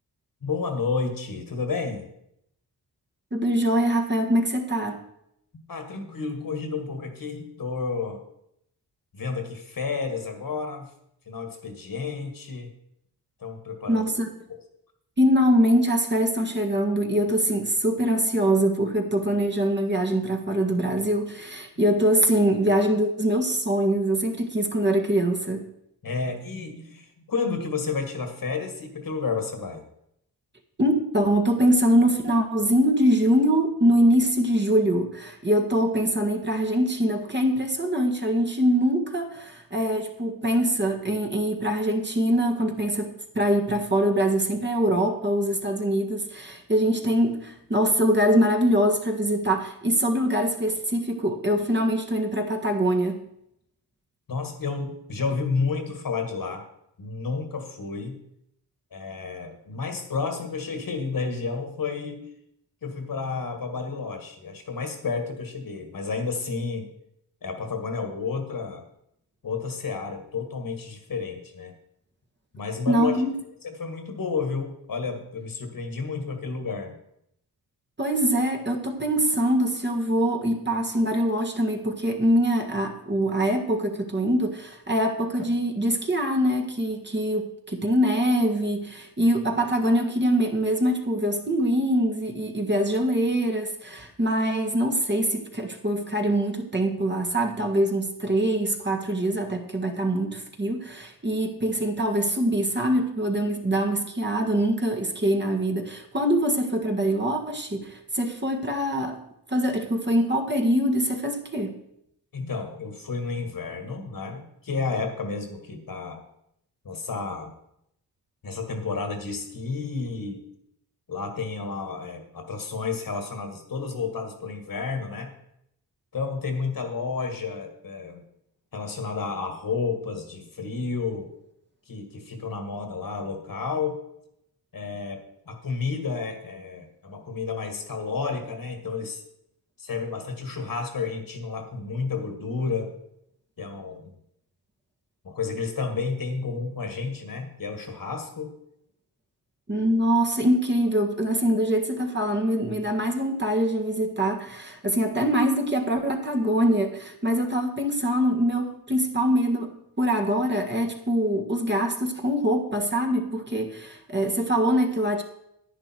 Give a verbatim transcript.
Boa noite, tudo bem? Tudo jóia, Rafael? Como é que você tá? Ah, tranquilo, corrido um pouco aqui. Tô vendo aqui férias agora, final de expediente. Então, preparando. Nossa, finalmente as férias estão chegando e eu tô assim super ansiosa porque eu tô planejando uma viagem pra fora do Brasil e eu tô assim, viagem dos meus sonhos. Eu sempre quis quando eu era criança. É, e quando que você vai tirar férias e para que lugar você vai? Então, eu tô pensando no finalzinho de junho, no início de julho. E eu tô pensando em ir pra Argentina, porque é impressionante. A gente nunca, é, tipo, pensa em, em ir pra Argentina, quando pensa pra ir pra fora do Brasil, sempre é a Europa, os Estados Unidos. E a gente tem, nossa, lugares maravilhosos pra visitar. E sobre lugar específico, eu finalmente tô indo pra Patagônia. Nossa, eu já ouvi muito falar de lá, nunca fui. É, mais próximo que eu cheguei da região foi que eu fui para Bariloche. Acho que é o mais perto que eu cheguei. Mas ainda assim, é, a Patagônia é outra, outra seara, totalmente diferente, né? Mas Bariloche Não. sempre foi muito boa, viu? Olha, eu me surpreendi muito com aquele lugar. Pois é, eu tô pensando se eu vou e passo em Bariloche também, porque minha, a, o- a época que eu tô indo é a época de, de esquiar, né? Que, que, que tem neve. E a Patagônia eu queria me- mesmo, é, tipo, ver os pinguins e, e- e ver as geleiras, mas não sei se fica- tipo, eu ficaria muito tempo lá, sabe? Talvez uns três, quatro dias, até porque vai estar muito frio. E pensei em talvez subir, sabe? Pra poder me- dar uma esquiada, eu nunca esquiei na vida. Quando você foi para Bariloche, você foi pra fazer, tipo, foi em qual período e você fez o quê? Então, eu fui no inverno, né? Que é a época mesmo que tá nessa, nessa temporada de esqui. Lá tem lá, é, atrações relacionadas, todas voltadas para o inverno, né? Então tem muita loja é, relacionada a a roupas de frio que, que ficam na moda lá local. A comida é, é é uma comida mais calórica, né? Então eles servem bastante o churrasco argentino lá com muita gordura, que é um- uma coisa que eles também têm em comum com a gente, né? Que é o churrasco. Nossa, incrível. Assim, do jeito que você tá falando, me, me dá mais vontade de visitar, assim, até mais do que a própria Patagônia. Mas eu tava pensando, meu principal medo por agora é, tipo, os gastos com roupa, sabe? Porque é, você falou, né, que lá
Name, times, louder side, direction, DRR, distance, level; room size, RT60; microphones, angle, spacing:
voice 1, 0.4-2.1 5.7-8.2 9.1-10.9 11.3-12.7 13.4-14.1 26.0-29.8 54.3-56.6 57.0-58.2 58.9-62.2 62.8-66.9 67.4-68.9 69.4-71.7 72.5-73.1 73.6-76.9 112.3-116.2 116.9-117.5 118.4-120.4 121.1-125.3 126.1-128.2 128.7-131.3 131.9-134.0 134.7-139.2 139.8-142.9 143.6-144.1 145.2-148.5, left 4 dB, 60° left, 5 dB, 2.0 m, -31 dB
voice 2, 3.3-5.0 13.9-14.3 15.2-25.7 30.8-53.2 72.9-73.4 78.0-109.2 109.5-111.8 149.7-165.2, equal, 30° right, 3 dB, 1.7 m, -23 dB
10.5 x 9.7 x 4.5 m, 0.75 s
cardioid pair, 80°, 38 cm